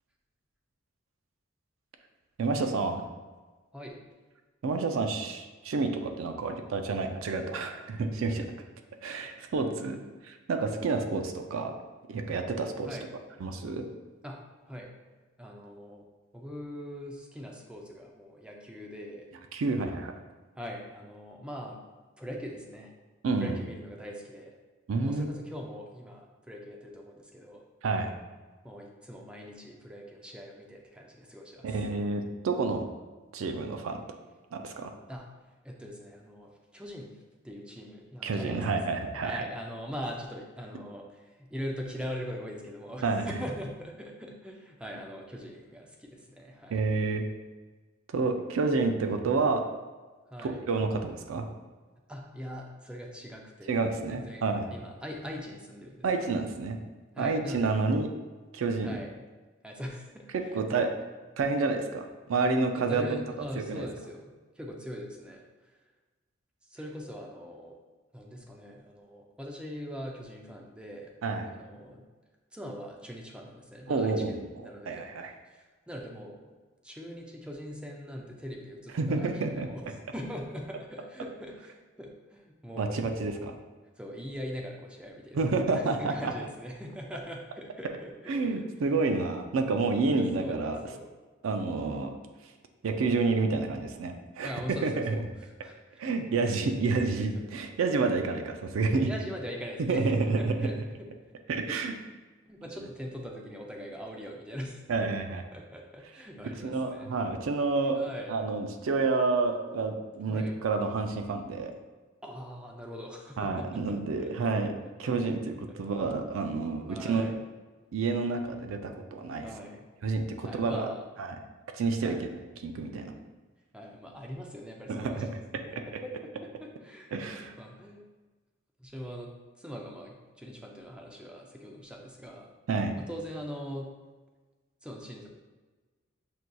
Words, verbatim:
山下さん、はい。山下さん、し趣味とかってなんかあり、あ、じゃない、間違えた。趣味じゃなくて。スポーツ、なんか好きなスポーツとか、なんかやってたスポーはい。ツとかあります？あ、はい。あのー僕、好きなスポーツがもう野球で、野球、はいはいはい。はい。あのーまあ、プロ野球ですね。うんプロ野球見るのが大好きで、うん。うもうそれこそん。今日も今、プロ野球やってると思うんですけど、はい。もういつも毎日プロ野球の試合を見てって感じで過ごしてまえす。ー、どこのチームのファンとなんですか？あ、えっとですね、あの、巨人っていうチームなんかわか巨人、ります？はいはいはい。はい。あの、まあ、ちょっと、あの、いろいろと嫌われることが多いですけども はい。はい、あの、巨人が好きですね。はい。えーと、巨人ってことは、はい。東京の方ですか？あ、いや、それが違く違うんでて、すね。全然、はい。今、愛、愛知に住んでるんです愛知けど、なんですね。はい。愛知なので、あの、なのに巨人。はい。はい、そう。結構大、大変じゃないですか。周りの風当たり大変、あ、とか強くないですか？そうですよ。結構強いですね。それこそ、あの、なんですかね、あの、私は巨人ファンで、はい。あの、妻は中日ファンなんですね。まあ、愛知県おお、はいはなので、いはい。なのでもう、中日巨人戦なんてテレビで映ってたらみんなもうバチバチですか？ もう、そう、言い合いながらこう試合を見ているっていう感じですね。すごいな。なんかもう家にいなそうがら、すなんですよ。あのー野球場にいるみたいな感じですね。いや、もうそうです、そうです。もヤジ、ヤジ。ヤジまではいかないか、さすがう、に。ヤジまではいかないですけどまあちょっと点取った時にお互いが煽り合うみたいな はいはいはい。ありうちの、ますね。はい、うちの、はい。あの、父親が根っはい。からの阪神ファンで、ああ、なるほど。はい。なんで、はい。巨人っていう言葉は、あの、うちのはい。家の中で出たことはないですね。はい。巨人って言はい。葉が、まはい。口にしあ、はい。てはいけない禁句みたいな。はい。まあ、ありますよね。やっぱりそういうのまあ、私もあの、妻がまあ、中日ファンというような話は先ほどもしたんですが、まあ、はい。当然あの、妻の親族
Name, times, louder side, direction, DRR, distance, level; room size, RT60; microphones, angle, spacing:
voice 1, 2.4-3.0 4.6-8.4 9.0-10.0 10.5-11.7 12.1-12.9 13.4-13.8 19.5-20.1 23.2-23.6 24.9-25.3 27.8-28.1 31.6-32.9 33.3-34.0 34.5-34.9 38.2-39.4 43.0-43.3 46.7-47.2 48.1-49.6 50.4-51.5 53.7-54.7 56.0-56.8 57.2-58.1 58.5-59.0 60.3-60.9 61.4-63.2 63.7-63.9 71.2-71.5 73.9-74.5 74.9-75.3 78.9-79.7 82.8-83.5 85.3-86.1 88.3-90.8 91.4-92.1 92.8-94.5 94.8-95.2 96.0-99.1 99.8-100.7 101.5-101.9 104.9-105.4 106.6-108.0 108.3-111.7 113.4-114.7 115.0-117.3 117.9-119.5 120.0-120.9 121.2-121.4 121.7-122.3 122.6-123.1 124.9-125.3 125.7-125.8 127.1-127.5 132.7-132.9, right 3 dB, 70° right, 5 dB, 0.4 m, -29 dB
voice 2, 15.4-16.0 16.3-19.3 20.5-21.8 22.2-22.9 23.4-24.5 25.0-27.6 28.6-31.7 35.1-35.3 35.6-37.2 37.4-46.8 50.3-50.6 52.1-54.4 54.7-56.3 57.1-58.0 58.8-59.2 59.6-60.3 60.5-60.8 62.7-65.7 66.7-67.8 68.1-71.1 71.5-72.0 72.5-75.0 75.4-76.5 76.8-79.9 80.1-83.5 84.0-88.6 90.2-91.1 94.4-96.1 97.3-97.5 99.1-101.1 102.5-105.1 105.5-107.1 108.0-108.4 110.3-110.6 112.2-114.7 115.2-115.3 115.7-115.8 116.9-117.4 119.4-119.9 120.4-121.0 122.0-122.3 123.7-125.2 126.0-127.1 127.4-128.0 128.8-132.5 133.0-133.9 134.8-135.3, equal, 5° right, 0 dB, 0.4 m, -42 dB
5.9 x 2.6 x 2.2 m, 1.3 s
head